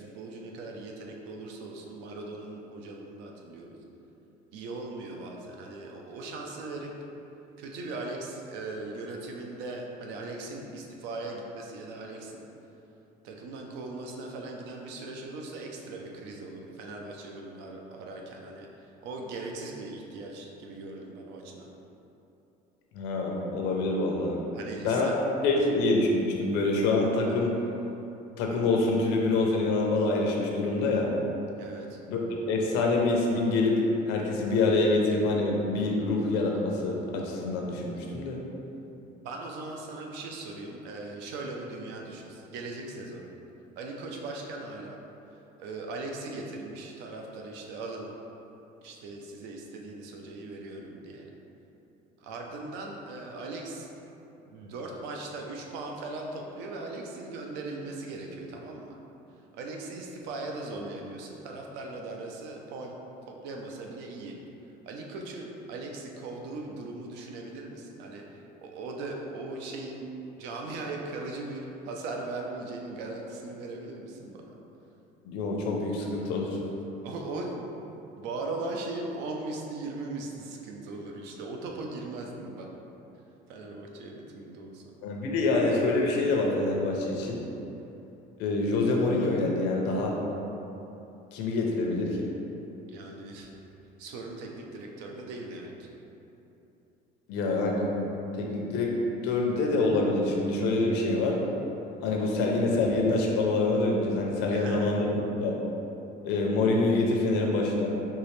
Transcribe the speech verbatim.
Futbolcu ne kadar yetenekli olursa olsun Maradona'nın hocalığını da hatırlıyoruz. İyi olmuyor bazen. Hani o, o şansı verip kötü bir Alex e, yönetiminde hani Alex'in istifaya gitmesi ya da Alex'in takımdan kovulmasına falan giden bir süreç olursa ekstra bir kriz olur. Fenerbahçe bölümünü ar ararken hani o gereksiz bir ihtiyaç gibi gördüm ben o açıdan. Ha, olabilir vallahi. Hani Ben şey diye düşünmüştüm, böyle şu an takım takım olsun, tribün olsun inanılmaz ayrışmış durumda ya. evet. Böyle efsane bir ismin gelip herkesi bir araya getirip hani bir ruh yaratması açısından düşünmüştüm de. Ben o zaman sana bir şey sorayım. Ee, şöyle bir dünya düşün. Gelecek sezon. Ali Koç başkan hala. Ee, Alex'i getirmiş. Taraftar işte alın. İşte size istediğiniz hocayı veriyorum diye. Ardından e, Alex dört maçta üç puan falan topluyor ve Alex'in gönderilmesi gerekiyor, tamam mı? Alex'i istifaya da zorlayamıyorsun. Taraftarla da arası puan toplayamasa bile iyi. Ali Koç'un Alex'i kovduğu durumu düşünebilir misin? Hani o, o da o şeyin camiaya kalıcı bir hasar vermeyeceğinin garantisini verebilir misin bana? Yo, çok büyük sıkıntı olur. O, o var olan şeyin on misli yirmi misli sıkıntı olur işte. O topa girmezdim ben. Fenerbahçe yönetiminde olsa. Yani bir de yani şöyle bir şey de var Fenerbahçe için. Ee, Jose Mourinho geldi, yani daha kimi getirebilir ki? Yani sorun teknik direktörde değil demek. Ya yani teknik direktörde de olabilir. Şimdi şöyle bir şey var. Hani bu Sergen'in Sergen'in açıklamalarına döneceğiz. Hani Sergen zamanında e, Mourinho'yu getir Fener'in başına.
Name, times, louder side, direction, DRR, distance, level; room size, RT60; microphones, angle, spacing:
voice 1, 0.0-3.8 4.5-6.9 7.6-12.4 13.2-21.7 24.5-25.1 25.6-25.7 31.6-32.0 38.8-38.9 39.2-43.2 43.8-45.0 45.6-48.1 48.8-51.3 52.2-53.9 54.4-59.0 59.5-63.0 63.3-64.3 64.9-68.2 68.6-70.1 70.4-74.5 77.0-77.9 78.2-82.7 83.5-84.8 92.8-93.5 94.0-95.9 104.4-104.9, right 2 dB, 85° right, 0 dB, 0.6 m, -39 dB
voice 2, 22.9-24.4 24.8-27.6 28.4-31.1 32.1-38.4 75.2-76.6 85.0-87.4 88.4-90.2 91.3-92.3 97.3-97.9 98.4-98.9 99.2-101.4 102.0-105.6 106.2-107.9, left 2 dB, 85° left, 0 dB, 0.7 m, -26 dB
4.6 x 3.0 x 3.2 m, 3.0 s
cardioid pair, 170°, 17 cm